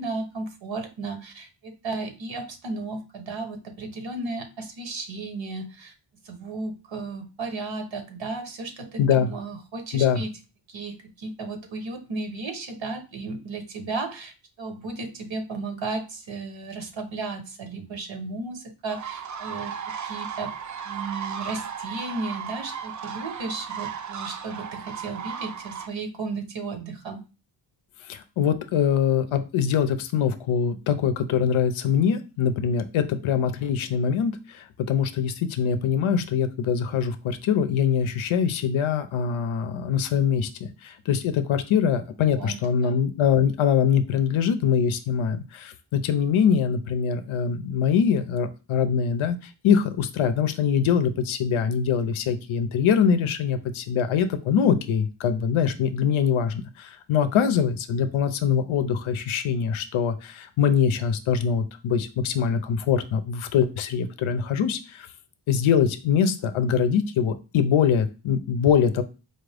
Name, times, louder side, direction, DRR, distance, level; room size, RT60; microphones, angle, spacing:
voice 1, 0.0-5.9 6.2-10.3 10.7-19.7 20.0-20.5 20.8-27.3 42.3-42.9, right 3 dB, 70° right, 7 dB, 0.9 m, -34 dB
voice 2, 9.0-9.3 9.9-10.2 28.0-65.1 65.5-69.0, left 7 dB, 85° left, 11 dB, 0.6 m, -23 dB
sound 1, 18.9-25.9, right 7 dB, 40° right, 0.4 m, -35 dB
4.2 x 2.5 x 3.3 m, 0.31 s
cardioid pair, 75°, 47 cm